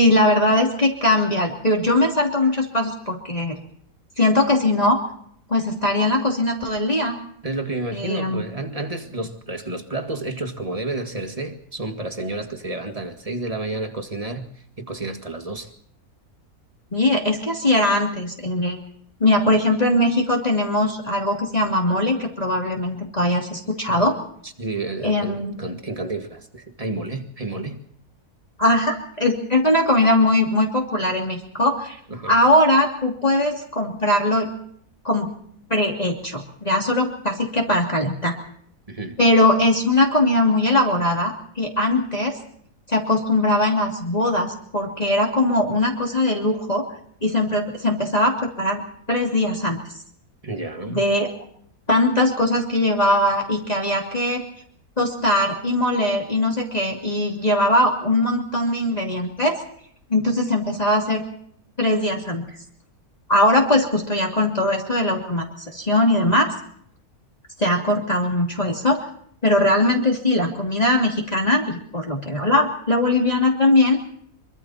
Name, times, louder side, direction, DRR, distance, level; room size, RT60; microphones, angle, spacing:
voice 1, 0.0-3.6 4.2-5.0 5.5-7.2 7.9-8.4 16.9-18.8 19.2-24.2 25.0-25.6 28.6-32.0 32.3-34.5 35.0-35.3 35.7-38.4 39.2-42.4 42.9-46.9 47.2-49.8 50.9-51.3 51.9-54.4 55.0-59.6 60.1-61.2 61.8-62.5 63.3-66.5 67.6-69.0 69.4-74.0, left 1 dB, 25° left, -2 dB, 3.1 m, -20 dB
voice 2, 7.4-14.5 14.8-15.7 24.4-27.8 32.1-32.4 38.9-39.2 50.4-51.0, right 2 dB, 25° right, 5 dB, 2.1 m, -30 dB
26.0 x 24.5 x 4.4 m, 0.66 s
omnidirectional pair, 1.6 m